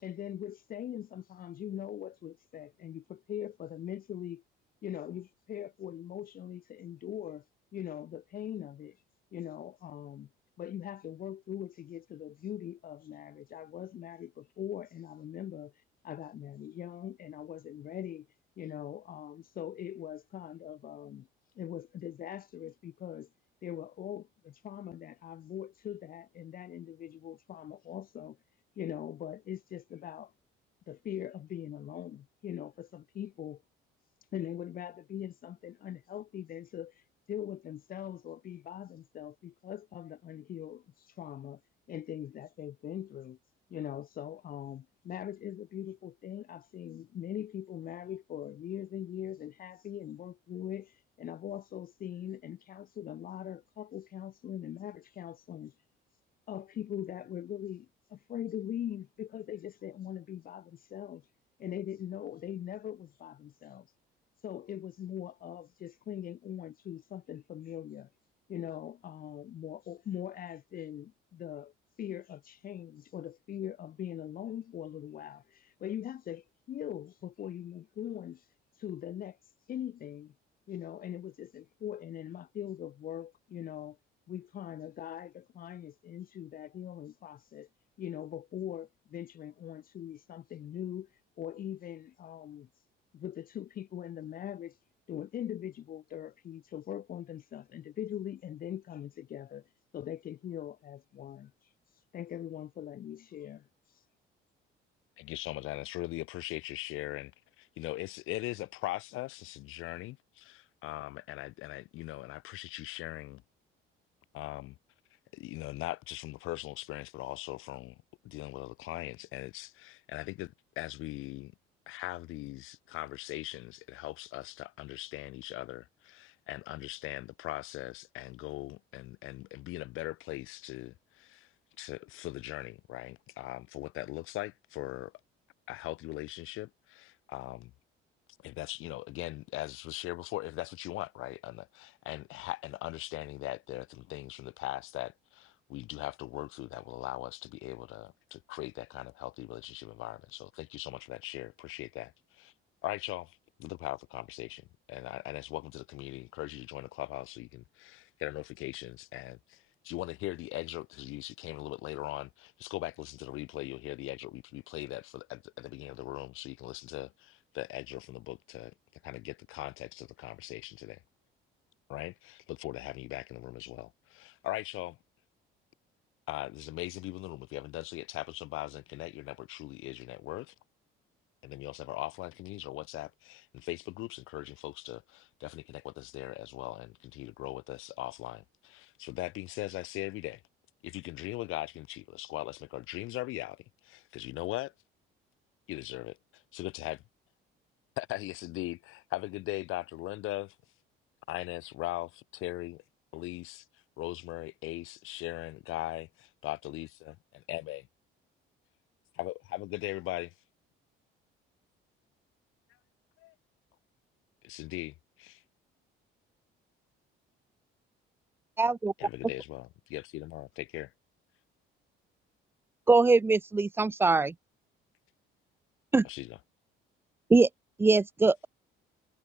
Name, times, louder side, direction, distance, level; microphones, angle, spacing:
voice 1, 0.0-4.4 4.8-7.4 7.7-9.0 9.3-10.3 10.6-18.3 18.6-21.3 21.6-23.3 23.6-28.4 28.8-30.3 30.9-33.6 34.3-41.6 41.9-43.4 43.7-55.7 56.5-61.3 61.6-63.9 64.4-68.1 68.5-71.7 72.0-79.4 79.7-80.3 80.7-84.0 84.3-87.7 88.0-92.7 93.1-94.8 95.1-104.1, left 10 dB, 45° left, 2.6 m, -41 dB
voice 2, 105.2-107.3 107.6-113.4 114.3-114.8 115.3-118.0 118.2-121.5 121.9-131.5 131.8-135.1 135.7-137.7 138.4-152.5 152.8-168.7 169.0-171.0 171.9-175.0 176.3-180.5 181.4-190.4 190.8-194.7 195.7-197.0 198.0-200.6 201.3-202.8 203.1-203.6 204.0-207.1 207.5-207.8 209.1-210.3 213.2-213.3 214.4-215.4 219.0-220.9 226.0-226.4, left 18 dB, 80° left, 5.5 m, -40 dB
voice 3, 218.6-218.9 222.9-224.3 225.9-226.1 227.3-227.5 227.8-228.5, right 3 dB, 10° right, 0.5 m, -22 dB
cardioid pair, 165°, 21 cm